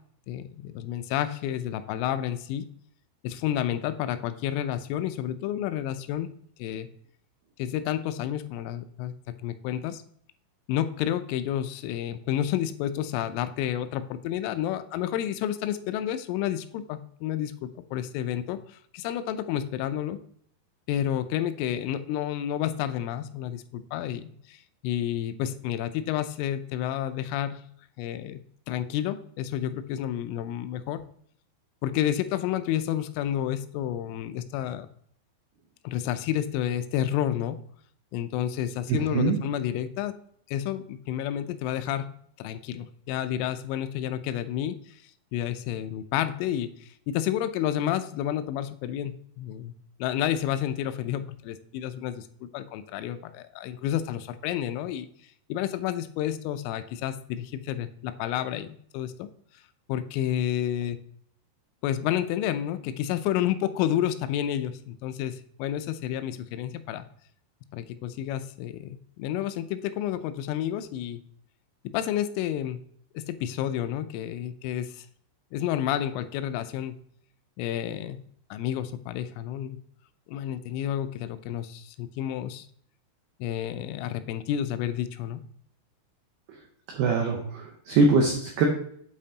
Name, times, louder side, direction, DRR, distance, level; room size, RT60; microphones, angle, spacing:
voice 1, 0.3-2.7 3.2-6.3 6.6-6.9 7.6-9.1 9.4-10.0 10.7-20.2 20.9-27.6 28.0-28.4 28.7-31.0 31.8-34.9 35.8-37.6 38.1-40.2 40.5-42.1 42.4-45.0 45.3-49.7 50.0-55.1 55.5-59.3 59.9-61.0 61.8-67.1 67.7-71.2 71.9-72.8 73.1-75.1 75.5-77.0 77.6-78.2 78.5-79.8 80.3-82.7 83.4-85.4, left 11 dB, 85° left, 10 dB, 3.0 m, -30 dB
voice 2, 38.9-39.4 86.9-88.7, right 3 dB, 85° right, 2 dB, 2.2 m, -23 dB
8.1 x 5.3 x 2.8 m, 0.63 s
omnidirectional pair, 5.7 m